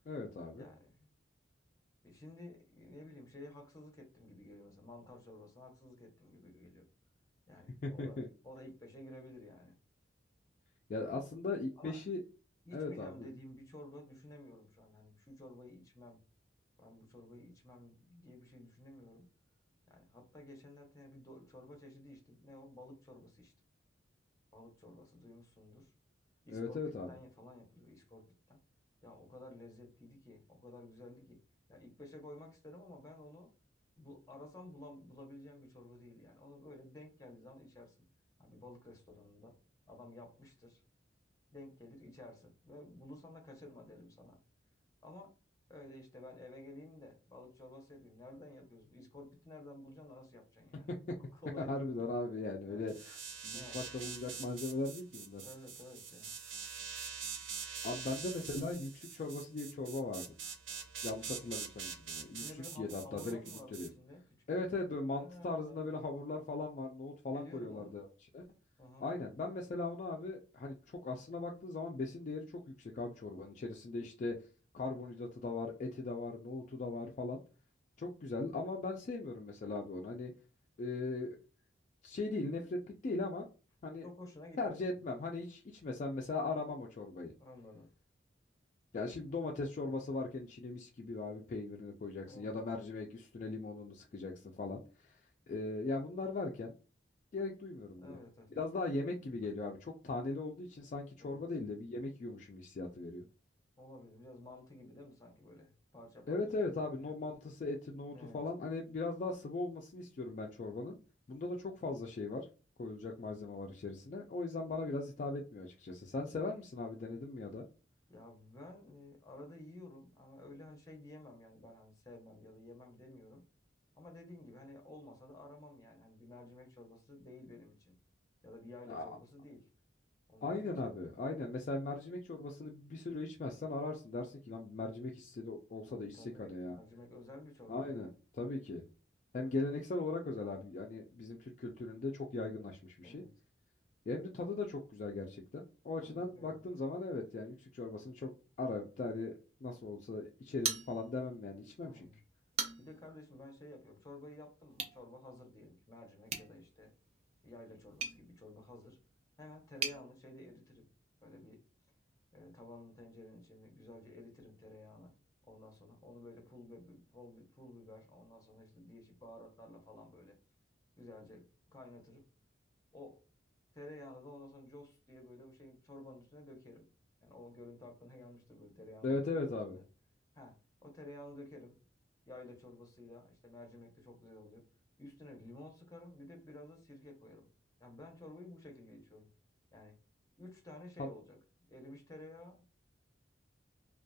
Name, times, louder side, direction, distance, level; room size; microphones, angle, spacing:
voice 1, 0.1-0.7 7.8-8.3 10.9-12.2 12.7-13.3 26.5-27.1 51.6-53.2 53.4-55.4 57.8-60.2 61.0-62.4 62.8-63.4 63.7-63.9 64.5-68.1 68.3-68.5 69.0-74.4 74.7-77.4 78.0-80.3 80.8-81.4 82.0-83.5 83.8-84.1 84.6-87.3 88.9-95.2 95.5-96.7 97.3-98.2 98.6-103.3 106.3-111.0 111.3-112.5 112.8-117.7 128.9-129.1 130.4-136.8 137.7-138.8 139.3-143.2 144.1-148.3 148.6-149.3 149.6-152.1 179.0-179.8, left 3 dB, 40° left, 0.3 m, -39 dB
voice 2, 0.6-1.1 2.0-6.8 7.5-9.8 11.0-11.3 11.8-12.0 12.7-16.2 16.8-19.3 19.9-23.5 24.5-25.9 26.4-28.6 29.0-31.4 31.7-33.5 34.0-38.0 38.4-39.6 39.9-40.8 41.5-44.4 45.0-45.3 45.7-50.9 51.2-52.1 52.6-52.9 53.5-53.8 55.4-56.5 62.3-64.5 65.1-66.2 67.3-68.0 68.8-69.1 84.0-85.0 87.4-87.9 92.3-92.5 98.0-98.9 101.2-101.4 103.8-106.4 106.8-107.1 108.1-108.4 118.1-123.4 123.9-127.9 128.4-129.7 130.3-131.1 135.9-138.1 143.0-143.3 145.9-146.6 151.8-152.2 152.8-156.9 157.4-159.0 159.4-160.9 161.2-161.6 162.3-165.1 165.4-170.4 171.0-172.2 172.9-173.2 173.7-176.9 177.2-179.8 180.3-181.8 182.3-184.6 185.0-187.5 187.8-189.3 189.7-190.0 190.4-191.4 191.7-192.6, left 1 dB, 20° left, 0.7 m, -53 dB
sound 1, 52.9-63.9, right 6 dB, 80° right, 0.6 m, -45 dB
sound 2, 150.6-151.4 151.8-151.9 152.3-153.1 154.7-155.0 156.3-160.0, right 5 dB, 35° right, 0.4 m, -41 dB
2.7 x 2.3 x 2.2 m
head